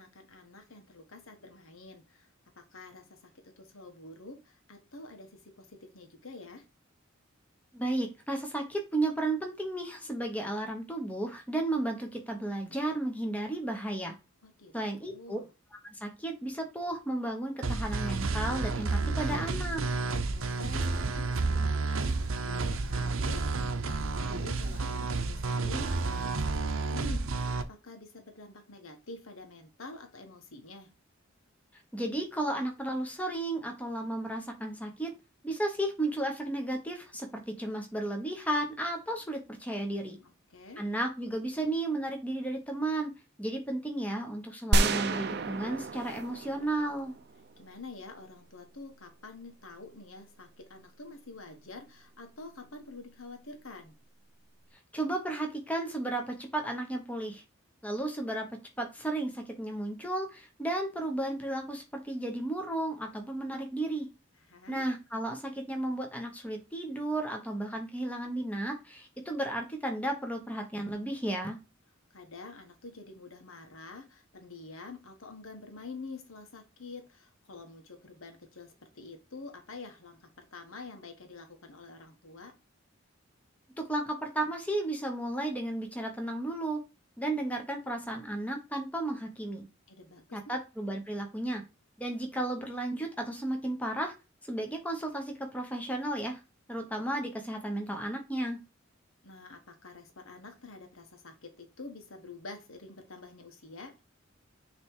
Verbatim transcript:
akan anak yang terluka saat bermain. Apakah rasa sakit itu selalu buruk atau ada sisi positifnya juga ya? Baik, rasa sakit punya peran penting nih sebagai alarm tubuh dan membantu kita belajar menghindari bahaya. Oh Selain itu, gitu. pengalaman sakit bisa tuh membangun ketahanan mental dan empati pada anak. Lalu kalau anak itu sering nih, apakah bisa berdampak negatif pada mental atau emosinya? Jadi kalau anak terlalu sering atau lama merasakan sakit, bisa sih muncul efek negatif seperti cemas berlebihan atau sulit percaya diri. Oke. Anak juga bisa nih menarik diri dari teman. Jadi penting ya untuk selalu memberi dukungan secara emosional. Gimana ya orang tua tuh kapan nih tahu nih ya sakit anak tuh masih wajar atau kapan perlu dikhawatirkan? Coba perhatikan seberapa cepat anaknya pulih. Lalu seberapa cepat sering sakitnya muncul dan perubahan perilaku seperti jadi murung ataupun menarik diri. Nah, Ah, kalau sakitnya membuat anak sulit tidur atau bahkan kehilangan minat, itu berarti tanda perlu perhatian lebih ya. kadang anak tuh jadi mudah marah, pendiam, atau enggan bermain nih setelah sakit. Kalau muncul perubahan kecil seperti itu, apa ya langkah pertama yang baiknya dilakukan oleh orang tua? Untuk langkah pertama sih bisa mulai dengan bicara tenang dulu dan dengarkan perasaan anak tanpa menghakimi. Ide bagus nih. Catat perubahan perilakunya. Dan jikalau berlanjut atau semakin parah, sebaiknya konsultasi ke profesional ya, terutama di kesehatan mental anaknya. Nah, apakah respon anak terhadap rasa sakit itu bisa berubah seiring bertambahnya usia?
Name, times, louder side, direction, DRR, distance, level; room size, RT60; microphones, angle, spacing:
voice 1, 0.0-2.3 2.5-3.3 3.6-6.6 14.4-14.7 15.0-15.5 20.2-30.9 40.2-40.8 47.6-54.0 64.4-64.8 72.1-82.5 89.9-90.5 99.2-103.9, left 3 dB, 90° left, 5 dB, 1.4 m, -47 dB
voice 2, 7.7-14.1 14.7-15.4 15.9-19.8 31.9-35.1 35.4-40.2 40.8-43.1 43.4-47.1 54.9-57.4 57.8-58.5 58.8-64.1 64.7-71.6 83.8-86.8 87.2-89.6 90.3-91.6 92.0-94.1 94.5-96.4 96.7-98.6, right 1 dB, 5° left, 3 dB, 1.1 m, -33 dB
sound 1, 17.6-27.6, right 3 dB, 85° right, 0.8 m, -31 dB
sound 2, 44.7-47.6, right 2 dB, 55° right, 0.6 m, -30 dB
6.6 x 3.3 x 4.8 m, 0.28 s
head